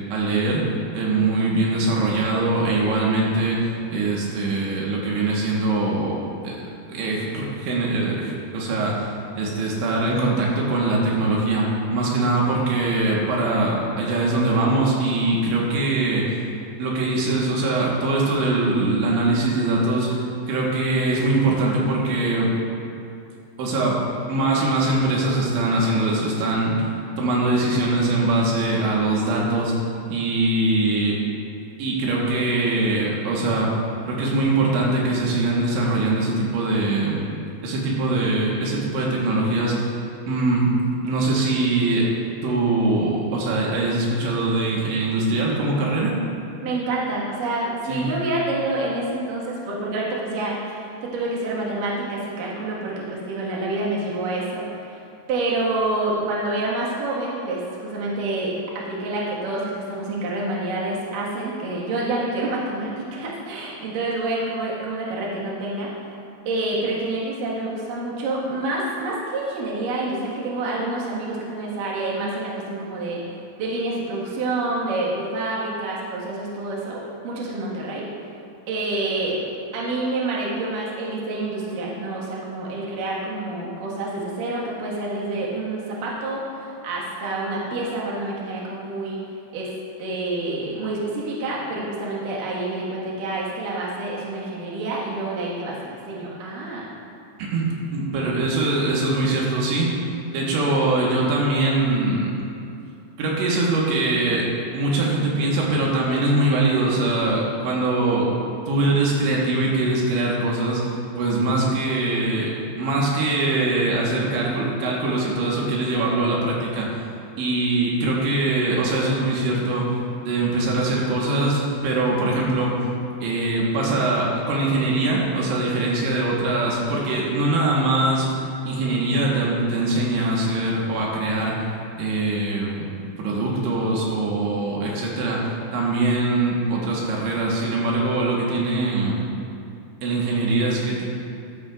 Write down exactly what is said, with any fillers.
al leer, eh, muy bien desarrollado e igualmente, este, lo que viene siendo, eh, eh, gen- eh, o sea, este, estar en contacto con la tecnología, más que nada porque para allá es donde vamos y creo que lo que dices, o sea, todo esto del análisis de datos, creo que es muy importante porque, o sea, más y más empresas están haciendo eso, están tomando decisiones en base a los datos y, y creo que, o sea, creo que es muy importante que se sigan desarrollando ese tipo de, ese tipo de, ese tipo de tecnologías. Mm, no sé si tú, o sea, hayas escuchado de ingeniería industrial como carrera. Me encantan, o sea, si Sí, yo hubiera tenido en ese entonces, pues, porque ahorita pues ya, ya tuve que hacer matemáticas y cálculo porque pues digo, la, la vida me llevó a eso, pero cuando era más joven, pues justamente apliqué la que todos los que estamos en carrera de humanidades hacen, que yo ya no quiero matemáticas, entonces voy a coger con una carrera que no tenga, eh, pero ingeniería industrial me gusta mucho, más, más que ingeniería industrial, que tengo algunos amigos que están en esa área y más en la cuestión como de, de líneas de producción, de, de fábricas, procesos, todo eso, muchos en Monterrey. Eh, a mí me maravilla más el diseño industrial, ¿no? O sea, como el crear como cosas desde cero, que puede ser desde un zapato hasta una pieza para una maquinaria como muy, este, muy específica, pero justamente ahí me di cuenta que ah, es que la base es una ingeniería y luego de ahí te vas al diseño. Ah, pero eso, es- eso es muy cierto, sí. De hecho, yo también creo que eso es lo que mucha gente piensa, pero también es muy válido. O sea, cuando tú eres creativo y quieres crear cosas, pues más que, más que hacer cálculo- cálculos y todo eso, quieres llevarlo a la práctica. Y creo que, o sea, eso es muy cierto de empezar a hacer cosas, pero por ejemplo, eh, pasa con la ingeniería, o sea, a diferencia de otras, porque no nada más ingeniería te, te enseña a hacer o a crear eh, productos o etcétera, también otras carreras. Sin embargo, lo que tiene la ingeniería es que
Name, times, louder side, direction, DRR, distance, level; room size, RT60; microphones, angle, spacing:
voice 1, 0.1-0.6 0.9-6.2 6.4-6.6 6.9-16.4 16.8-22.5 23.6-24.0 24.3-26.9 27.2-29.7 30.1-31.1 31.8-33.7 34.1-37.2 37.6-39.9 40.3-40.7 41.0-42.1 42.4-46.2 47.9-48.1 97.4-97.7 97.9-99.9 100.3-102.3 103.2-104.5 104.7-108.3 108.7-112.5 112.8-116.9 117.4-119.9 120.2-122.8 123.2-128.4 128.7-131.7 132.0-132.9 133.2-139.2 140.0-141.1, right 2 dB, 80° right, -3 dB, 3.5 m, -22 dB
voice 2, 46.6-55.0 55.3-66.0 66.5-73.2 73.6-78.1 78.7-79.5 79.7-89.2 89.5-89.7 90.0-96.9, right 2 dB, 60° right, -5 dB, 2.8 m, -27 dB
13.0 x 12.5 x 2.5 m, 2.5 s
omnidirectional pair, 5.4 m